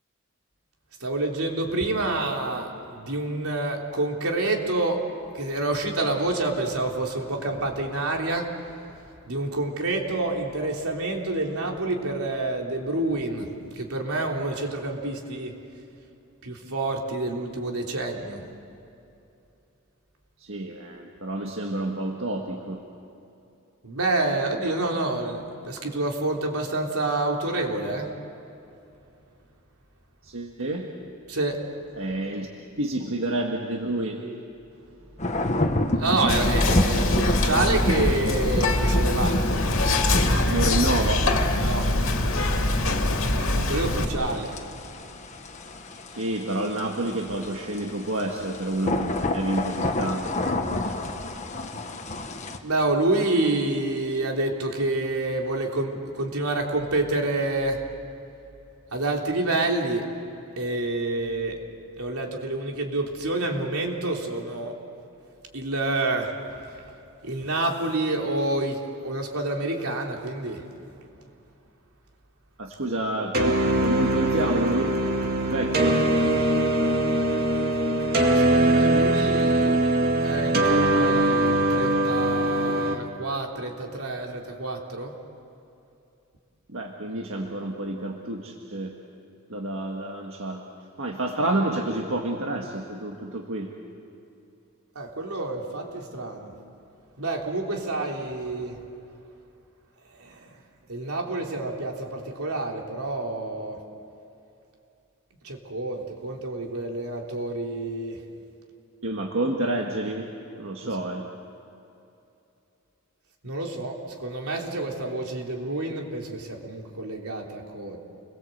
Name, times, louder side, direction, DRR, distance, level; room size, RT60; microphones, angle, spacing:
voice 1, 1.0-5.0 5.3-8.7 9.3-15.5 16.4-18.4 23.8-28.1 31.3-31.6 36.0-39.4 41.6-41.8 43.3-44.6 52.6-57.8 58.9-60.0 60.6-61.6 62.0-64.8 65.5-66.8 67.2-70.6 78.1-79.8 80.1-85.1 94.9-96.5 97.2-98.8 100.1-100.6 100.9-103.8 105.4-108.2 113.4-118.0, right 2 dB, 80° right, 1 dB, 3.4 m, -28 dB
voice 2, 20.4-22.8 30.2-30.9 32.0-32.5 32.8-34.3 40.5-41.3 46.2-50.5 72.6-75.0 75.5-76.0 86.7-89.0 89.5-90.6 91.0-93.7 109.0-110.3 110.6-111.3, right 2 dB, 60° right, 0 dB, 1.7 m, -29 dB
sound 1, 35.2-52.6, left 1 dB, 30° left, 1.4 m, -30 dB
Whispering, 36.3-44.0, left 2 dB, 60° left, 2.4 m, -23 dB
sound 2, 73.3-82.9, right 1 dB, 45° right, 2.3 m, -22 dB
29.5 x 22.0 x 8.0 m, 2.8 s
head